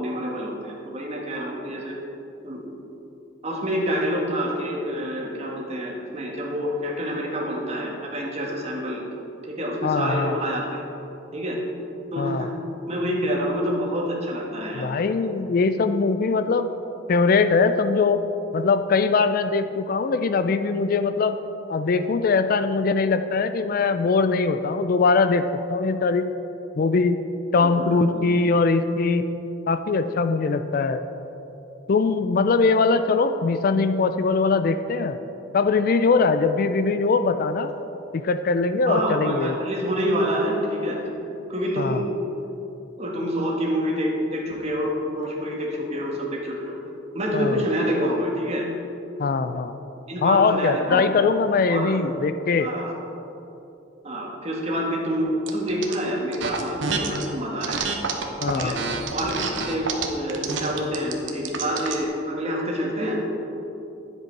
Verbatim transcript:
बड़े-बड़े होते हैं। तो वही मैं कह रहा हूँ कि जैसे उम, और उसमें एक डायलॉग था कि अ, क्या बोलते हैं उसमें जब वो कैप्टन अमेरिका बोलता है अवेंजर्स असेंबल, ठीक है? उसमें हाँ, सारे लोग हाँ, आ जाते हैं, ठीक है? तो हाँ। मैं वही कह रहा हूँ मतलब बहुत अच्छा लगता है यार। भाई ये सब मूवी मतलब फेवरेट है समझो। मतलब कई बार मैं देख चुका हूँ, लेकिन अभी भी मुझे मतलब अब देखूं तो ऐसा मुझे नहीं लगता है कि मैं बोर नहीं होता हूँ, दोबारा देख सकता हूँ ये सारी मूवी। टॉम क्रूज की और इसकी काफी अच्छा मुझे लगता है। तुम मतलब ये वाला चलो मिशन इम्पॉसिबल वाला देखते हैं। कब रिलीज हो रहा है? जब भी रिलीज हो बताना, टिकट कर लेंगे और हाँ, चलेंगे। रिलीज़ होने ही वाला है, ठीक है? क्योंकि तुम हाँ, तुम ज़ोर की मूवी देख देख चुके हो, भोजपुरी देख चुके हो, सब देख चुके हो। मैं तुम्हें हाँ, कुछ नया दिखाऊँगा, ठीक है? हाँ, हाँ, इन हाँ। बार कुछ और नया क्या ट्राई दिखाऊँगा करूंगा मैं ये और भी देख के। हाँ, हाँ, फिर उसके बाद फिर तुम तुम देखना यार मेरी बात मान के देखना तुम मज़ा आएगा, ठीक हाँ, है? और एक अ, क्या बोलते हैं एक बार ये अगले हफ्ते चलते हैं?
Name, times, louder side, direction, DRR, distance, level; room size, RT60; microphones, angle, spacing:
voice 1, 0.0-1.9 2.4-2.6 3.4-9.0 9.5-10.8 11.3-11.6 12.1-12.5 12.9-14.9 27.6-28.4 38.9-41.0 41.5-42.2 43.0-46.7 47.1-48.7 50.1-51.0 51.7-52.0 52.6-52.9 54.0-57.9 58.5-58.7 59.1-59.3 59.7-63.2, equal, 35° right, -2 dB, 1.6 m, -27 dB
voice 2, 9.8-10.4 12.2-12.5 14.7-16.7 17.1-18.2 18.5-21.4 21.7-26.3 26.8-27.2 27.5-29.3 29.7-31.0 31.9-35.2 35.5-37.7 38.1-39.6 41.8-42.0 47.3-47.6 49.2-49.7 50.2-52.7 58.4-58.8, left 4 dB, 50° left, 10 dB, 0.3 m, -21 dB
sound 1, 55.5-55.9 56.3-57.3 57.6-62.0, right 4 dB, 75° right, 1.0 m, -28 dB
10.5 x 7.7 x 4.6 m, 3.0 s
head